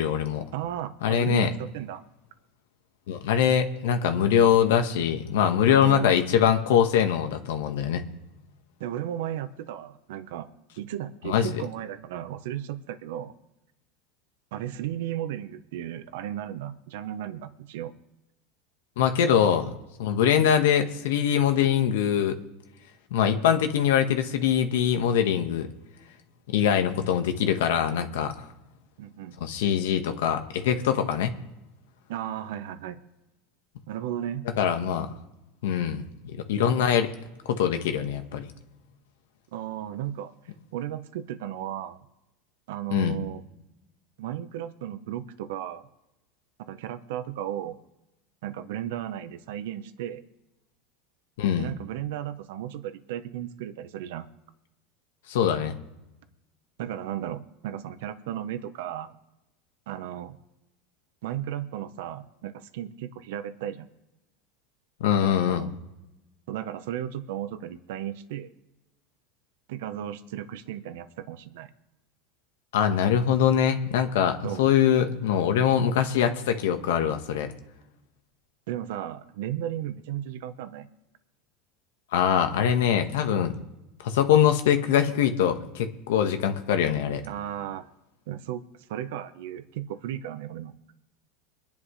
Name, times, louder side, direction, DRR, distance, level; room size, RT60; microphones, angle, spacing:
voice 1, 0.0-0.4 1.0-1.5 3.1-8.0 11.2-11.5 19.0-19.7 20.0-22.4 23.1-25.7 26.5-28.5 29.4-31.3 34.6-35.1 35.6-37.1 37.5-38.5 42.9-43.2 51.4-51.7 55.3-55.7 65.0-65.6 72.7-77.5 82.1-83.5 84.0-87.2, left 9 dB, 85° left, 6 dB, 1.5 m, -23 dB
voice 2, 0.5-2.0 5.7-6.2 8.8-10.5 10.8-13.3 14.5-17.9 29.0-29.4 32.1-33.0 33.9-34.4 39.5-40.3 40.7-42.1 42.7-43.4 44.2-45.9 46.7-47.8 48.4-50.2 51.6-54.3 56.8-59.1 59.9-60.4 61.2-63.9 65.2-65.7 66.5-68.5 69.7-71.7 74.4-74.7 78.7-80.9 87.2-87.9 88.3-90.7, right 11 dB, 75° right, 10 dB, 1.0 m, -35 dB
24.0 x 10.5 x 3.3 m, 0.94 s
supercardioid pair, 125°, 0 cm